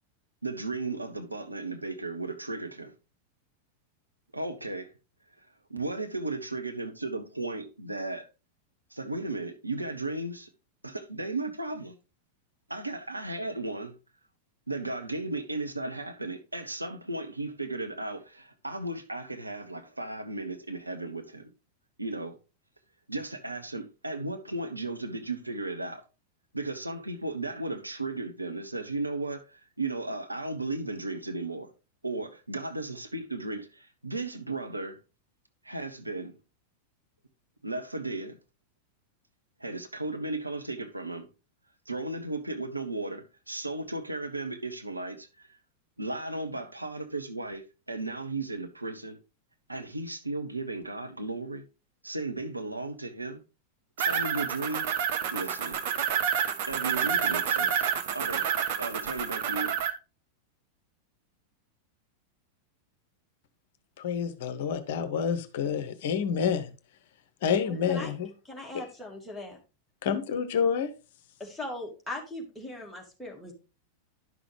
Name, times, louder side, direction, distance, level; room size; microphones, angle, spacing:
voice 1, 0.4-2.9 4.3-4.9 5.7-8.3 8.9-10.5 10.8-12.0 12.7-13.9 14.7-21.5 22.0-22.3 23.1-26.0 26.5-31.7 32.0-35.0 35.6-36.3 37.6-38.4 39.6-41.3 41.9-45.6 46.0-49.2 49.7-51.6 52.0-53.4 54.0-55.0 55.3-55.8 56.7-57.9 58.1-59.8, right 2 dB, 85° right, 0.9 m, -35 dB
sound 1, 54.0-59.9, right 8 dB, 50° right, 1.0 m, -28 dB
voice 2, 64.0-66.7 67.4-68.3 68.7-68.8 70.0-70.9, left 7 dB, 55° left, 0.8 m, -28 dB
voice 3, 67.7-68.1 68.4-69.6 71.4-73.5, left 1 dB, ahead, 2.5 m, -39 dB
11.0 x 6.0 x 3.3 m
figure-of-eight pair, 90°, 0 cm